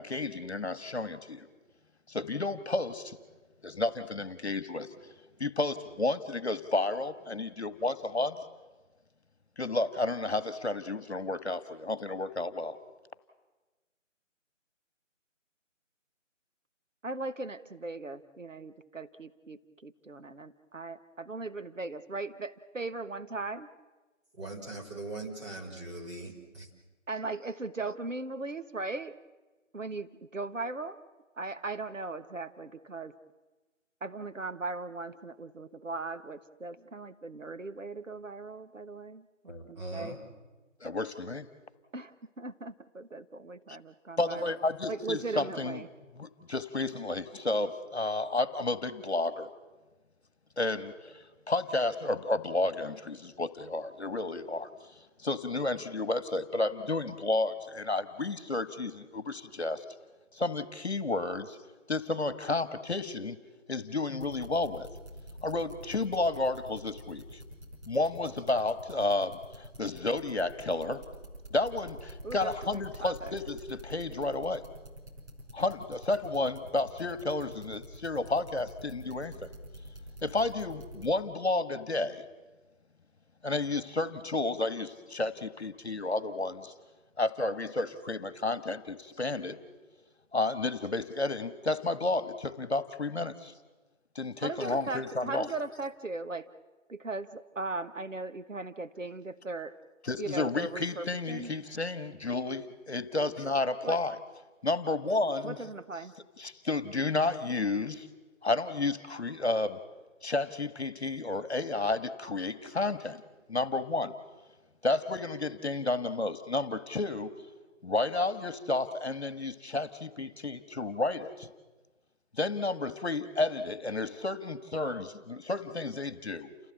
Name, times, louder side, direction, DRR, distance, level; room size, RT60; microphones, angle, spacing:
voice 1, 0.0-1.5 2.1-3.2 3.6-4.9 5.4-8.4 9.6-12.8 40.8-41.5 44.2-45.8 46.2-49.5 50.6-54.7 55.2-59.8 60.3-61.6 61.9-63.4 63.7-64.9 65.4-67.4 67.9-69.4 69.8-71.0 71.5-74.6 75.5-79.5 80.2-82.2 83.4-86.7 87.2-89.6 90.3-93.5 94.1-95.5 100.0-104.2 104.6-105.6 106.4-108.1 108.4-109.8 110.2-113.2 113.5-114.1 114.8-117.3 117.8-121.5 122.3-126.5, left 2 dB, 55° left, 13 dB, 1.5 m, -31 dB
voice 2, 17.0-23.7 27.1-29.1 29.7-31.0 31.4-33.1 34.0-39.2 39.7-40.2 41.9-44.6 44.9-45.9 72.2-73.3 94.4-96.5 96.9-99.7 100.2-101.5 103.8-104.0 105.4-106.1, right 3 dB, 75° right, 10 dB, 1.4 m, -38 dB
voice 3, 24.3-26.7 39.4-40.2, right 2 dB, 20° right, -3 dB, 4.0 m, -41 dB
sound 1, 64.2-81.1, right 1 dB, 55° right, 6.0 m, -46 dB
29.5 x 15.0 x 7.7 m, 1.2 s
figure-of-eight pair, 160°, 39 cm